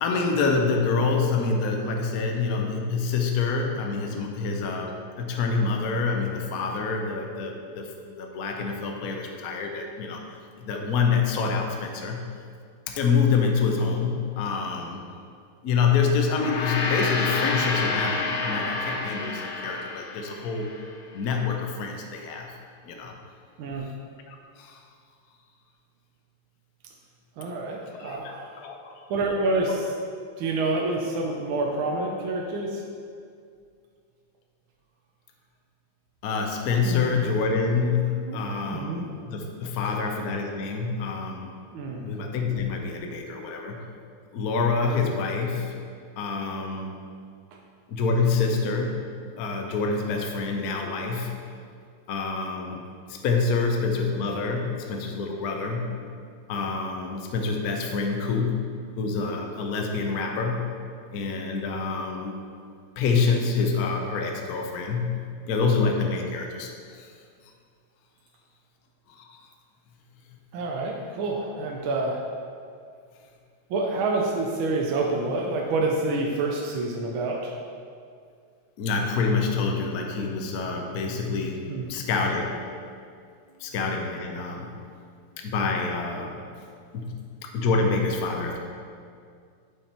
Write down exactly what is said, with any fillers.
I mean, the the girls, I mean, the like I said, you know, hi his sister, I mean, his m his, uh, attorney mother, I mean, the father, the the the f the black NFL player that's retired that, you know, the one that sought out Spencer and moved him into his home. Um, you know, there's there's I mean, there's basically friendships around. I mean, I can't name every single character, but there's a whole network of friends that they have, you know? Mm. Alright. Uh, what are what are s do you know at least some of the more prominent characters? Uh, Spencer, Jordan, um, Mhm. the f the father, I forgot his name, um, Mm. I think his name might be Eddie Baker or whatever. Laura, his wife, um, Jordan's sister, uh, Jordan's best friend, now wife, um, Spencer, Spencer's mother, Spencer's little brother, um, Spencer's best friend, Coop, who's a a lesbian rapper, and, um, Patience, his, uh her ex-girlfriend. Yeah, those are, like, the main characters. Alright, cool, and, uh what how does the series open? What like, what is the first season about? I pretty much told you, like, he was, uh, basically Mm. scouted scouted and, um, by, uh, Jordan Baker's father.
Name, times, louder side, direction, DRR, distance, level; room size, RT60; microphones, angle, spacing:
voice 1, 0.0-12.3 12.9-15.0 15.6-20.7 21.1-22.6 22.8-23.1 24.3-24.8 27.9-29.1 36.2-41.5 42.0-43.8 44.3-45.8 46.2-46.9 47.9-51.4 52.1-56.0 56.5-58.7 59.0-60.7 61.1-62.4 63.0-66.7 67.0-67.1 69.1-69.5 78.8-82.5 83.6-84.8 85.4-86.4 86.9-88.6, left 4 dB, 60° left, 2 dB, 1.0 m, -27 dB
Gong, 16.2-20.8, left 3 dB, 85° left, 1.7 m, -29 dB
voice 2, 27.4-28.6 29.1-29.8 30.4-32.8 36.8-37.1 38.3-38.4 38.7-39.1 41.7-42.1 70.5-72.3 73.7-77.5 81.7-81.9, right 2 dB, 75° right, 0 dB, 1.6 m, -27 dB
8.7 x 5.6 x 4.4 m, 2.3 s
omnidirectional pair, 2.3 m